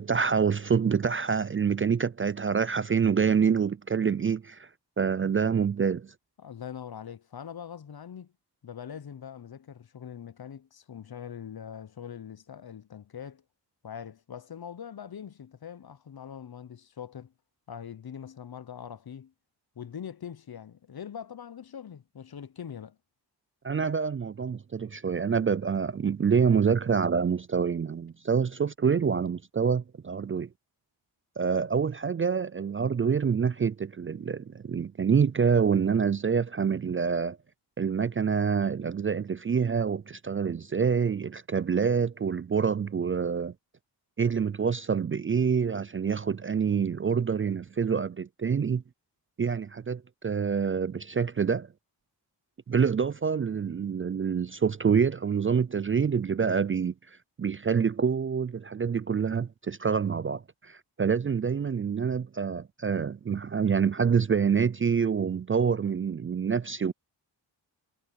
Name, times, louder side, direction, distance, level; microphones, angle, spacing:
voice 1, 0.0-4.7 5.0-6.1 23.6-30.5 31.4-37.4 37.8-43.5 44.2-48.8 49.4-51.7 52.7-66.9, right 6 dB, 30° right, 0.4 m, -26 dB
voice 2, 6.4-8.3 8.6-13.4 13.8-17.3 17.7-19.3 19.8-23.0, left 8 dB, 55° left, 0.9 m, -42 dB
cardioid pair, 45°, 44 cm